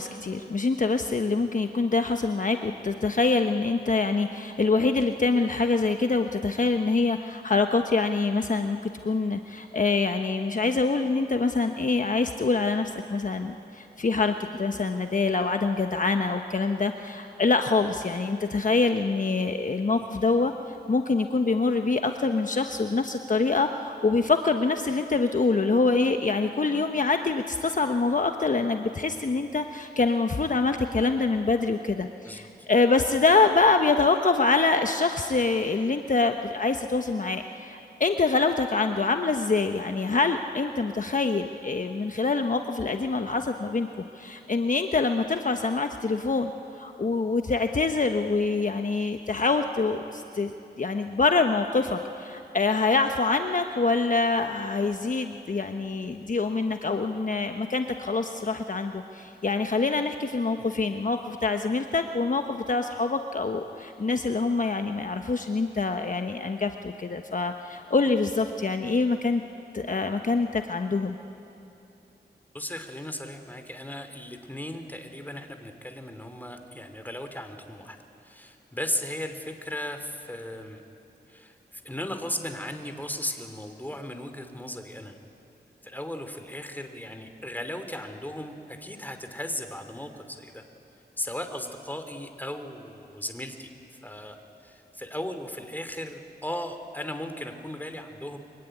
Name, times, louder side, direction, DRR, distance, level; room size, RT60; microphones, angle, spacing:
voice 1, 0.0-8.8 9.0-43.9 44.1-46.5 46.8-69.4 69.7-71.2, left 3 dB, 45° left, 6 dB, 1.0 m, -25 dB
voice 2, 72.5-78.0 78.2-80.8 81.3-85.1 85.8-90.6 91.2-93.7 94.0-94.4 94.6-98.4, left 1 dB, 10° left, 7 dB, 2.7 m, -36 dB
24.5 x 24.0 x 10.0 m, 2.8 s
wide cardioid pair, 70°, 18 cm